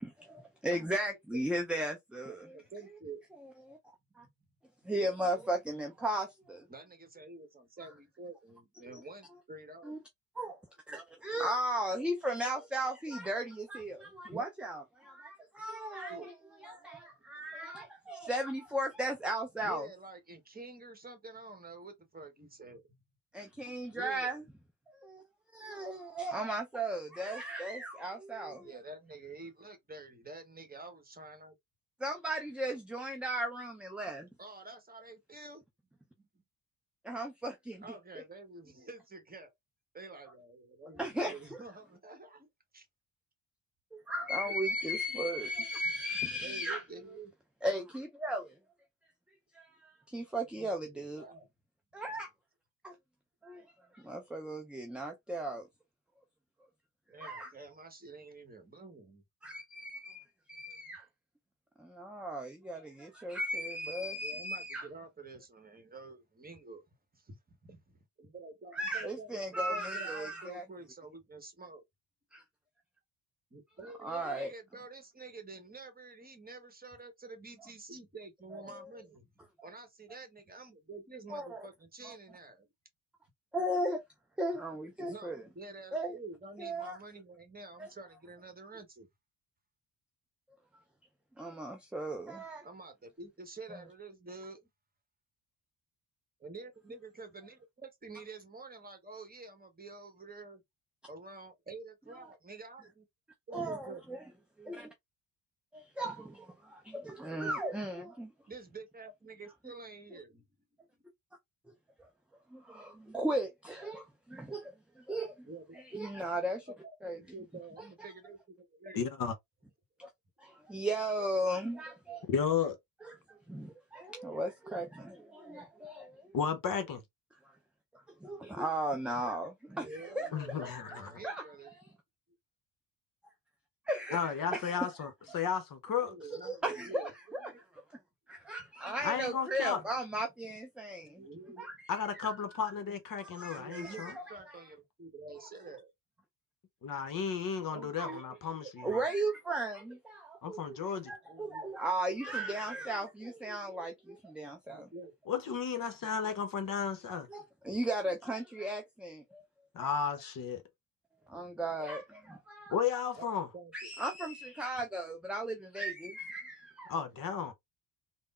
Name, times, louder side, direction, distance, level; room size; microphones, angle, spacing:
voice 1, 0.2-2.5 3.7-3.8 4.2-4.3 4.8-6.7 8.9-9.0 9.8-10.0 10.4-10.6 10.9-16.3 16.6-19.9 23.3-24.4 25.0-25.2 25.5-28.7 32.0-34.3 37.0-37.8 41.0-41.3 43.9-46.8 47.6-48.5 49.5-51.2 51.9-52.3 52.8-53.0 53.4-53.7 53.9-55.7 57.2-57.5 59.4-61.1 61.8-64.9 68.7-70.6 72.3-72.4 74.0-74.5 78.5-78.9 81.3-81.7 82.0-82.1 83.5-84.0 84.4-85.4 85.9-86.1 86.6-87.0 87.8-87.9 91.4-92.6 93.7-93.8 103.5-104.2 104.6-104.9 105.7-108.3 111.7-111.8 112.0-112.1 112.5-115.5 115.9-116.7 117.0-117.2 120.0-120.1 120.4-122.2 123.0-126.3 127.9-130.6 130.9-131.5 133.9-134.9 135.3-135.4 136.3-137.8 138.3-141.3 141.6-141.9 142.2-142.4 143.2-144.5 147.8-148.2 148.8-150.8 151.1-154.9 157.3-159.4 159.8-159.9 161.3-162.8 163.7-166.9, right 1 dB, ahead, 0.4 m, -36 dB
voice 2, 2.3-3.2 6.7-9.9 14.3-14.4 16.1-16.3 19.6-22.8 23.9-24.4 28.5-31.5 34.4-35.6 36.2-36.3 37.8-39.5 39.9-42.5 42.7-42.9 44.5-44.6 46.4-47.3 50.5-51.5 57.1-59.2 64.2-66.8 67.1-71.8 73.5-79.3 79.6-82.7 85.1-89.1 92.6-94.7 96.4-100.6 101.1-103.0 103.5-104.0 108.5-110.4 115.5-115.6 117.2-119.0 129.8-131.7 136.0-137.6 139.7-139.9 141.2-141.7 143.5-145.9 147.7-148.4 151.3-151.8 154.7-155.1 163.1-163.9, right 3 dB, 20° right, 1.0 m, -48 dB
voice 3, 118.9-119.3 122.3-122.8 126.3-127.0 130.3-131.1 134.1-136.1 139.0-139.8 141.9-144.2 146.8-149.0 150.4-151.1 155.3-157.3 159.7-160.6 162.7-163.5 166.9-167.5, left 7 dB, 45° left, 0.7 m, -33 dB
3.4 x 2.0 x 2.3 m
hypercardioid pair, 55°, 49 cm